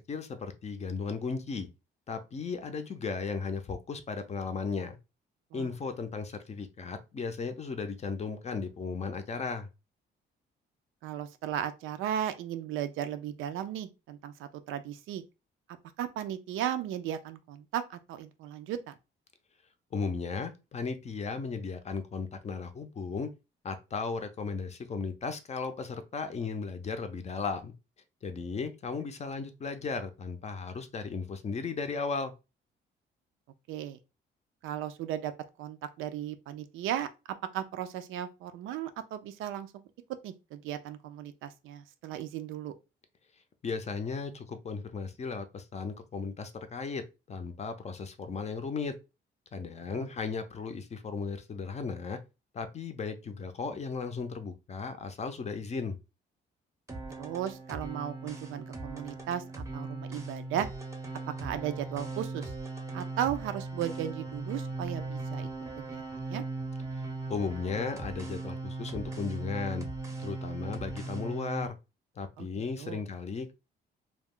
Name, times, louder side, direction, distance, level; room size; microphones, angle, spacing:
voice 1, 0.0-1.7 2.1-5.0 5.5-9.7 19.9-23.3 23.6-27.7 28.2-32.3 43.6-47.0 47.3-48.9 49.5-52.2 52.5-56.0 67.3-69.9 70.2-71.8 72.2-73.5, left 4 dB, 35° left, 0.5 m, -35 dB
voice 2, 11.0-15.2 16.0-18.9 33.7-34.0 34.6-35.3 35.6-37.1 37.5-39.7 40.2-42.7 49.9-50.1 57.2-60.7 61.3-62.5 62.9-65.5 65.8-66.4 72.4-72.5 72.8-73.0, right 10 dB, 90° right, 0.4 m, -36 dB
sound 1, 56.9-71.7, right 3 dB, 15° right, 0.6 m, -38 dB
2.2 x 2.0 x 3.6 m
cardioid pair, 90°, 20 cm